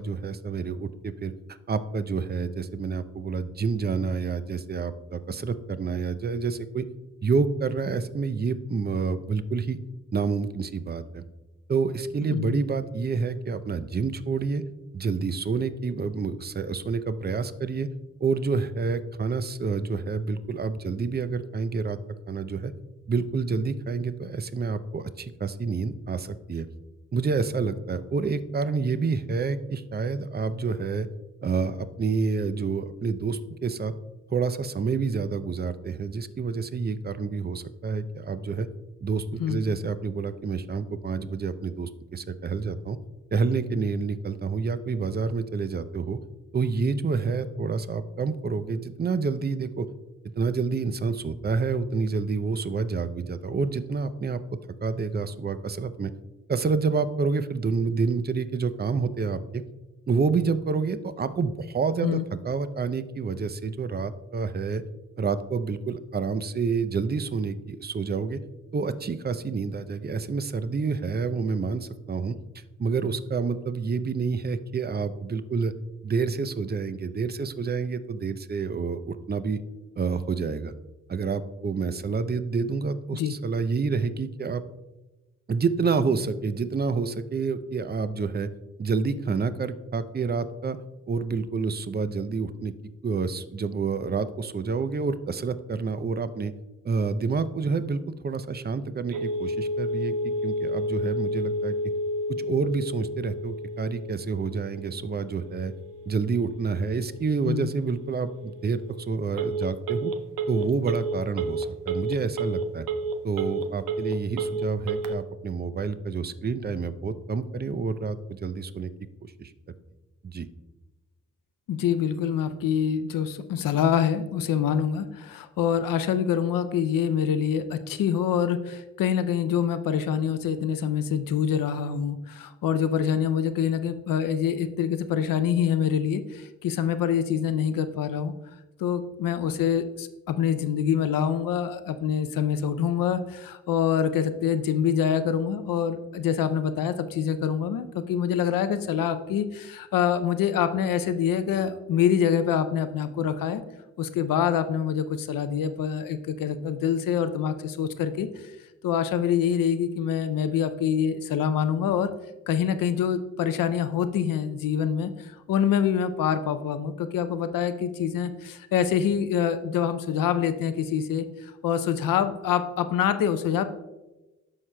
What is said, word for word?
जो है सवेरे उठ के फिर आपका जो है जैसे मैंने आपको बोला जिम जाना या जैसे आपका कसरत करना या ज जैसे कोई योग कर रहा है ऐसे में ये म बिल्कुल ही नामुमकिन सी बात है। तो इसके लिए बड़ी बात ये है कि अपना जिम छोड़िए, जल्दी सोने की अ, म स सोने का प्रयास करिए और जो है खाना स जो है बिल्कुल आप जल्दी भी अगर खाएँगे रात का खाना जो है बिल्कुल जल्दी खाएँगे तो ऐसे में आपको अच्छी खासी नींद आ सकती है। मुझे ऐसा लगता है और एक कारण ये भी है कि शायद आप जो है अ, अपनी जो अपने दोस्तों के साथ थोड़ा-सा समय भी ज़्यादा गुज़ारते हैं, जिसकी वजह से ये कारण भी हो सकता है कि आप जो है दोस्तों के से हुँ, जैसे आपने बोला कि मैं शाम को पाँच बजे अपने दोस्तों के साथ टहल जाता हूँ, टहलने के लिए निकलता हूँ या कोई बाज़ार में चले जाते हो, तो ये जो है थोड़ा-सा आप कम करोगे। जितना जल्दी देखो, जितना जल्दी इंसान सोता है, उतनी जल्दी वो सुबह जाग भी जाता है और जितना अपने आप को थका देगा सुबह कसरत में, कसरत जब आप करोगे फिर दिन दिनचर्या के जो काम होते हैं आपके, वो भी जब करोगे तो आपको बहुत ज़्यादा हुँ, थकावट आने की वजह से जो रात का है, रात को बिल्कुल आराम से जल्दी सोने की सो जाओगे, तो अच्छी खासी नींद आ जाएगी। ऐसे में सर्दी है वो मैं मान सकता हूँ, मगर उसका मतलब ये भी नहीं है कि आप बिल्कुल देर से सो जाएँगे। देर से सो जाएँगे तो देर से अ, उठना भी अ, हो जाएगा। अगर आपको मैं सलाह दे दे दूँगा तो जी, सलाह यही रहेगी कि आप जितना हो सके जितना हो सके कि आप जो है जल्दी खाना कर खा के रात का और बिल्कुल सुबह जल्दी उठने की अ, स- जब रात को सो जाओगे और कसरत करना और अपने अ, दिमाग को जो है बिल्कुल थोड़ा सा शांत करने की कोशिश कर रही है कि क्योंकि अब जो है मुझे लगता है कि कुछ और भी सोचते रहते हो कि कार्य कैसे हो जाएंगे सुबह जो है जल्दी उठना है इसकी वजह हुँ, से बिल्कुल आप देर तक सो अ, जागते हो तो वो बड़ा कारण हो सकता है मुझे ऐसा लगता है। तो आपके लिए यही सुझाव है कि आप अपने मोबाइल का जो स्क्रीन टाइम है बहुत कम करें और रात को जल्दी सोने की कोशिश करें। जी। जी, बिल्कुल, मैं आपकी जो स सलाह है, उसे मानूँगा और आशा भी करूँगा कि ये मेरे लिए अच्छी हो और कहीं न कहीं जो मैं परेशानियों से इतने समय से जूझ रहा हूँ और जो परेशानियाँ मुझे कहीं न कहीं अ, ये एक तरीके से परेशानी ही है मेरे लिए कि समय पर ये चीज़ें नहीं कर पा रहा हूँ। तो मैं उसे स अपनी ज़िंदगी में लाऊँगा, अपने समय से उठूँगा और कह सकते हैं जिम भी जाया करूँगा और जैसा आपने बताया सब चीज़ें करूँगा मैं क्योंकि मुझे लग रहा है कि सलाह आपकी अ, मुझे आपने ऐसे दी है कि मेरी जगह पे आपने अपने आप को रखा है। उसके बाद आपने मुझे कुछ सलाह दी है प एक कह सकते हैं दिल से और दिमाग से सोच कर के। तो आशा मेरी यही रहेगी कि मैं मैं भी आपकी ये सलाह मानूँगा और कहीं न कहीं जो परेशानियाँ होती हैं जीवन में, उनमें भी मैं पार पा पाऊँगा क्योंकि आपको पता है कि चीज़ें ऐसे ही अ, जब हम सुझाव लेते हैं किसी से और सुझाव आप अपनाते हो, सुझाव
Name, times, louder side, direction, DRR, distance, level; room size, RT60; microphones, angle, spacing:
voice 1, 0.0-1.3 1.7-6.9 7.2-9.8 10.1-11.2 11.7-14.6 14.9-17.9 18.2-22.0 22.3-22.7 23.1-26.7 27.1-31.1 31.4-33.9 34.3-38.7 39.0-43.0 43.3-46.2 46.5-49.9 50.4-54.4 54.8-56.1 56.5-59.6 60.1-64.8 65.2-68.4 68.7-72.4 72.8-75.7 76.0-79.6 80.0-80.7 81.1-84.6 85.5-88.5 88.8-90.8 91.1-92.7 93.0-96.5 96.8-101.8 102.4-105.7 106.1-108.8 109.1-110.1 110.5-112.8 113.2-118.9 119.2-119.5 120.2-120.5, right 5 dB, 30° right, 13 dB, 0.5 m, -28 dB
Telephone, 99.1-115.1, right 1 dB, 85° right, 0.5 m, -31 dB
voice 2, 121.7-138.3 138.8-153.6 154.0-158.5 158.8-162.1 162.5-173.6, left 8 dB, 85° left, 11 dB, 0.5 m, -25 dB
13.0 x 4.8 x 2.2 m, 1.1 s
supercardioid pair, 45°, 33 cm